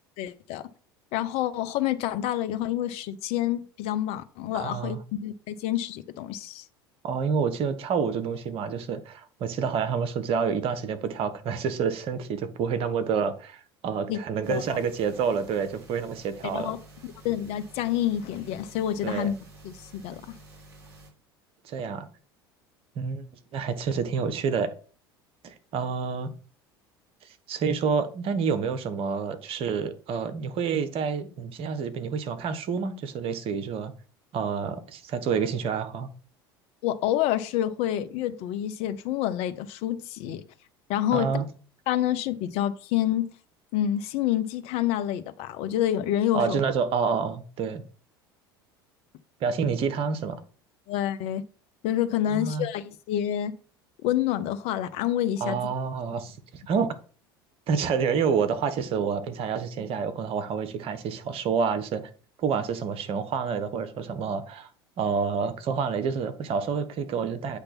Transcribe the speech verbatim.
对的。然后后面长大了以后，因为时间比较忙了，然后一啊。直没有再坚持这个东西。哦，因为我记得跳舞这东西嘛，就是我记得好像他们说，只要有一段时间不跳，可能就是身体就不会那么的，呃，很能跟上那个节奏了，对，就不会那么协对，然后调了。变得比较僵硬一点点，所以我觉得还蛮对，可惜的啦。这样，嗯，那还确实挺有趣的。呃，所以说，那你有没有什么，就是呃，你会在你平常时这边，你会喜欢看书吗？就是类似于说，呃，在做一个兴趣爱好。我偶尔是会阅读一些中文类的书籍，然后但啊，一般呢是比较偏嗯心灵鸡汤那类的吧。我觉得有人有哦，就那种，哦哦哦，对，比较心灵鸡汤是吗？对，就是可能需要啊，一些温暖的话来安慰一下自己。哦，然后大家因为我的话，其实我平常要是闲下来有空的话，我还会去看一些小说啊，就是不管是什么玄幻类的，或者说什么呃科幻类，就是小说会可以给我就是带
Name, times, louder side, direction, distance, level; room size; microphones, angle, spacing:
voice 1, 0.2-0.6 1.1-6.6 14.1-14.2 14.5-14.6 16.4-16.8 17.2-19.3 19.6-20.2 36.8-40.4 40.9-41.4 41.9-43.3 43.7-46.6 50.9-51.4 51.8-53.5 54.0-55.7, left 11 dB, 55° left, 0.8 m, -28 dB
voice 2, 4.5-5.0 7.0-16.7 19.0-19.3 21.6-22.1 23.0-23.2 23.5-24.7 25.4-26.3 27.3-33.9 34.3-36.1 41.1-41.5 46.3-47.8 49.4-50.4 52.3-52.7 55.4-56.9 57.7-62.0 62.4-64.7 65.0-67.6, right 6 dB, 50° right, 1.1 m, -28 dB
sound 1, 14.4-21.1, right 2 dB, 25° right, 3.9 m, -50 dB
8.2 x 3.3 x 5.9 m
hypercardioid pair, 70°, 13 cm